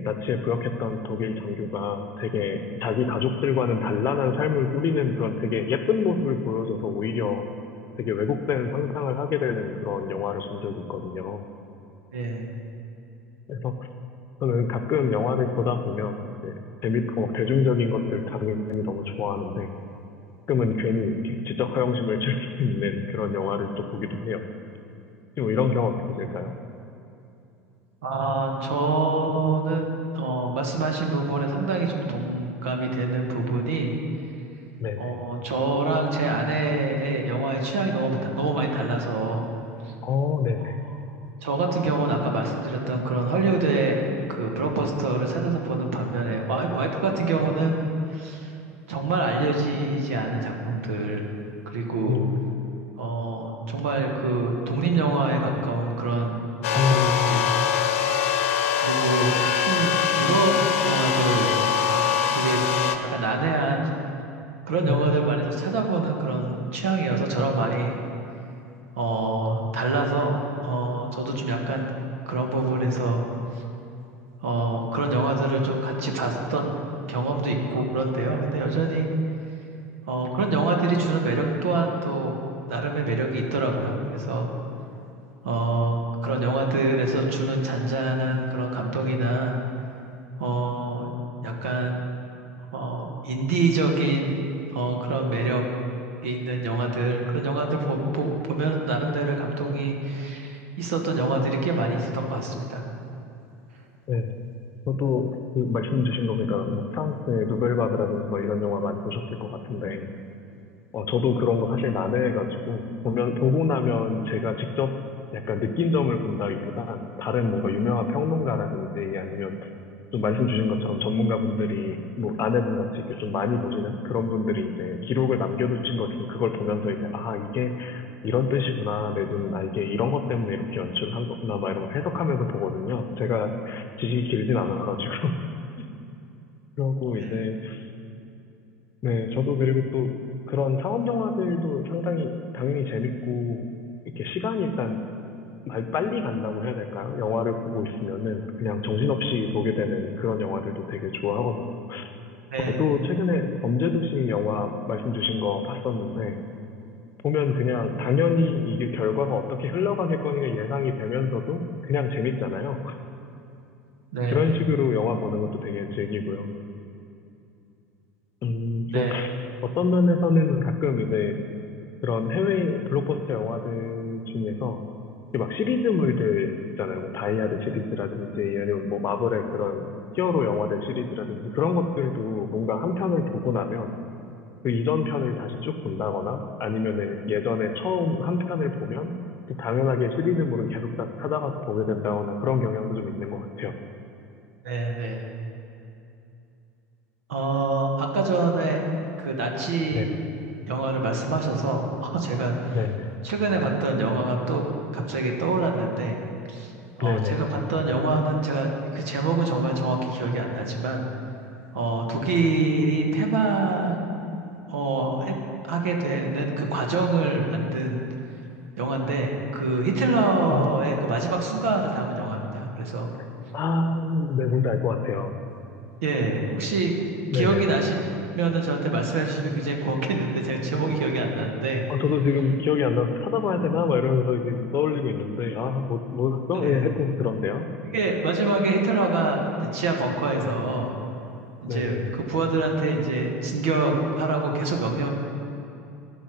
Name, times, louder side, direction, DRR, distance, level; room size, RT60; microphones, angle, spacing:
voice 1, 0.0-7.4 8.0-11.5 13.5-13.7 14.4-16.6 16.8-19.7 20.5-24.4 25.4-26.5 34.8-35.1 40.0-40.8 52.1-52.5 56.7-57.6 64.8-65.2 104.1-104.3 104.9-110.1 110.9-114.9 115.3-119.6 120.1-135.3 135.8-135.9 136.8-137.9 139.0-140.1 140.5-143.6 144.2-145.0 145.7-152.1 152.7-156.4 157.2-162.9 164.3-166.5 168.4-169.3 169.7-171.4 172.0-174.8 175.3-179.9 180.1-184.0 184.6-189.1 189.5-193.7 199.9-200.1 202.7-203.1 207.0-207.5 220.5-220.8 223.5-225.3 227.3-227.7 231.9-237.7 240.3-240.6 241.7-242.1, left 5 dB, 35° left, 8 dB, 0.9 m, -26 dB
voice 2, 12.1-12.5 28.0-33.9 35.0-39.5 41.4-43.9 44.3-47.8 48.1-48.5 48.9-51.3 51.7-52.2 53.0-56.4 56.7-57.0 57.3-57.4 58.8-60.5 60.8-61.6 61.9-62.1 62.3-62.6 63.0-64.1 64.7-68.0 68.9-71.9 72.3-73.2 74.4-76.7 77.1-79.1 80.1-82.3 82.7-84.5 85.4-89.5 90.4-91.1 91.4-92.0 92.7-94.3 94.7-95.6 96.2-102.8 137.2-137.3 152.5-152.8 164.1-164.6 168.9-169.2 194.6-195.2 197.3-198.8 199.2-200.1 200.7-202.8 203.2-204.6 204.9-206.1 206.5-206.7 207.0-211.0 211.7-214.0 214.7-215.3 215.7-218.0 218.8-223.1 226.0-227.0 227.3-228.0 228.3-231.8 236.5-236.8 237.9-240.9 241.6-245.1, right 3 dB, 65° right, 3 dB, 1.5 m, -25 dB
sound 1, 56.6-62.9, left 8 dB, 65° left, 0.8 m, -23 dB
12.0 x 5.5 x 8.9 m, 2.7 s
figure-of-eight pair, 70°, 8 cm